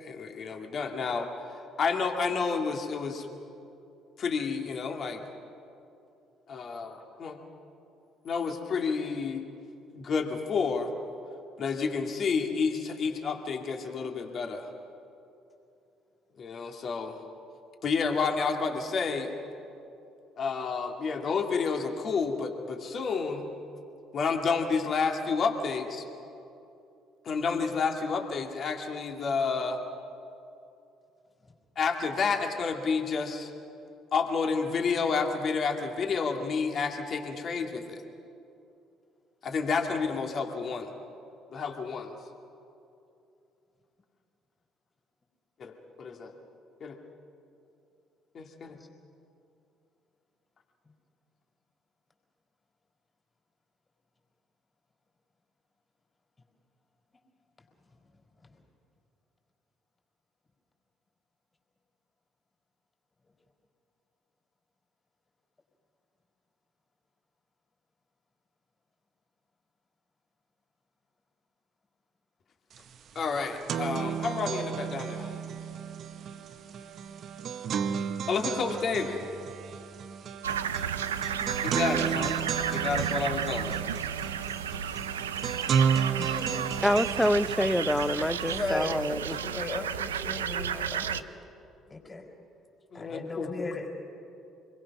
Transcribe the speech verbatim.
You know, we done. Now, I know, I know it was, it was pretty, you know, like, uh, no, it was pretty good before, but as you can see, each each update gets a little bit better. You know, so, but yeah, Rodney, I was about to say, uh, yeah, those videos are cool, but but soon, when I'm done with these last few updates, when I'm done with these last few updates, actually the after that, it's going to be just uploading video after video after video of me actually taking trades with it. I think that's going to be the most helpful one, the helpful ones. Get it. What is that? Get it. Yes, get it. All right, um, I'm probably gonna cut down there. Oh, look at Coach David. He got it. He got us while I was going. I was telling Shay about him. I just saw it. Okay. I didn't know we had it.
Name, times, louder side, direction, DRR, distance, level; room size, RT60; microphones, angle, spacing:
voice 1, 0.0-3.3 4.2-5.2 6.5-7.4 8.2-9.4 9.9-10.9 11.6-14.7 16.4-17.2 17.8-19.3 20.4-23.5 24.1-26.0 27.2-29.8 31.8-33.5 34.1-38.0 39.4-40.9 41.5-42.2 45.6-46.3 46.8-47.0 48.3-48.8 73.2-75.3 78.3-79.2 81.6-83.8 92.9-93.7, left 5 dB, 50° left, 3 dB, 2.3 m, -30 dB
sound 1, 72.8-72.9 73.2-88.7, right 7 dB, 55° right, 1.1 m, -33 dB
sound 2, 80.4-91.2, right 8 dB, 85° right, 0.4 m, -32 dB
voice 2, 86.2-86.5 88.5-89.0 89.3-91.2 91.9-92.3 92.9-93.9, left 3 dB, 25° left, 2 dB, 4.7 m, -36 dB
voice 3, 86.8-89.4, left 1 dB, 5° left, 13 dB, 0.9 m, -26 dB
26.0 x 21.5 x 6.1 m, 2.7 s
hypercardioid pair, 55°, 0 cm